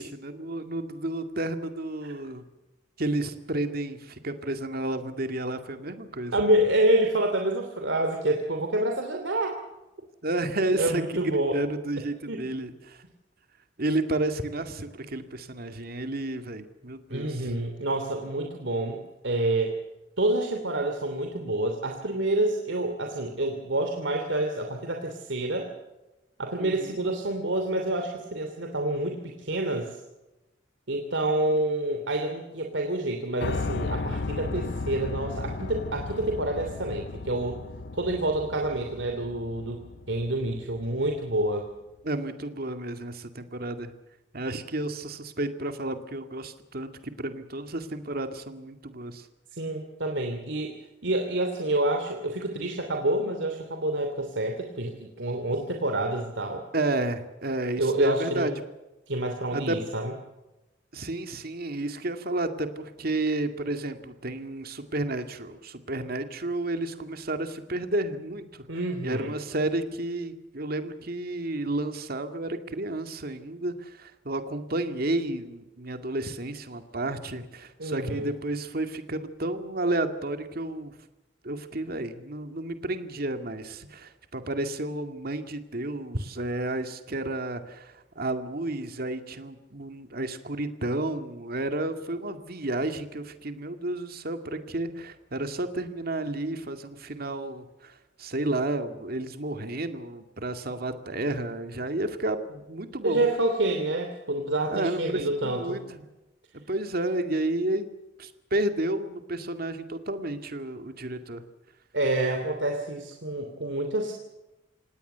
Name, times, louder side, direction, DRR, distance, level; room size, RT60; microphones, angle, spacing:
voice 1, 0.0-2.4 3.0-6.3 10.2-13.0 13.8-17.5 26.6-26.9 42.0-43.9 44.3-49.3 56.7-58.5 59.5-59.8 60.9-68.6 69.0-81.0 81.4-103.2 104.7-105.8 106.7-107.9 108.2-111.4, right 2 dB, 55° right, 7 dB, 2.2 m, -31 dB
voice 2, 6.3-9.6 10.8-11.6 12.3-12.4 17.1-19.8 20.2-25.7 26.4-30.0 30.9-37.6 37.9-41.6 49.5-50.8 51.0-56.6 57.8-58.5 59.1-60.1 68.7-69.3 77.8-78.3 103.0-105.8 111.9-114.1, right 1 dB, 80° right, 4 dB, 3.0 m, -28 dB
Piano, 33.4-41.4, left 3 dB, 65° left, 0.7 m, -35 dB
27.5 x 18.5 x 6.9 m, 1.0 s
head